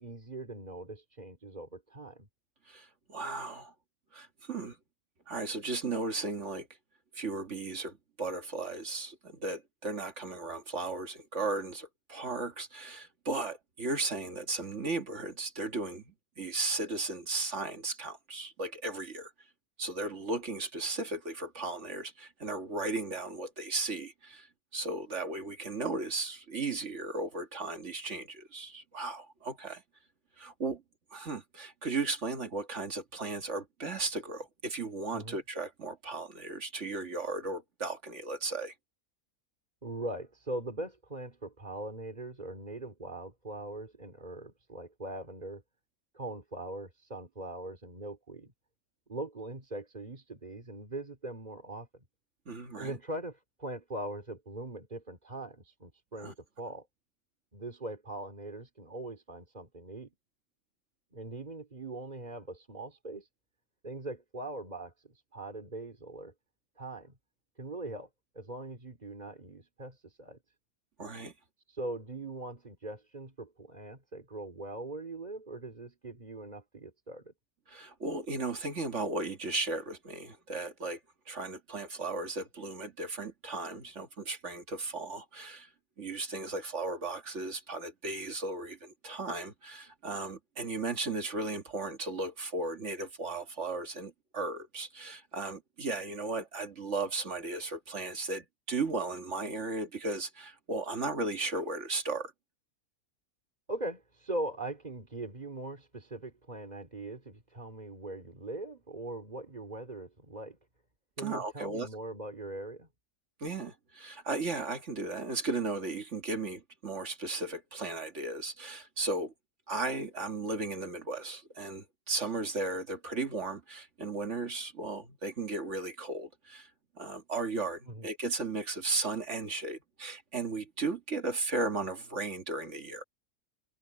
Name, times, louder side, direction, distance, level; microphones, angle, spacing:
voice 1, 0.0-2.3 35.1-35.4 39.8-45.6 46.1-48.5 49.1-51.9 52.8-56.9 57.5-60.1 61.1-63.3 63.8-66.3 66.8-67.1 67.6-68.1 68.3-70.4 71.7-77.3 103.7-110.6 111.2-112.9 127.9-128.1, right 2 dB, 30° right, 2.8 m, -41 dB
voice 2, 2.7-3.7 4.1-4.8 5.3-6.7 7.1-19.3 19.8-24.5 24.7-29.8 30.4-30.8 31.1-38.7 52.5-53.0 56.2-56.3 71.0-71.3 77.7-81.0 81.3-85.7 86.0-102.3 111.2-111.9 113.4-119.3 119.7-126.7 127.0-133.0, right 3 dB, 50° right, 2.0 m, -35 dB
omnidirectional pair, 1.6 m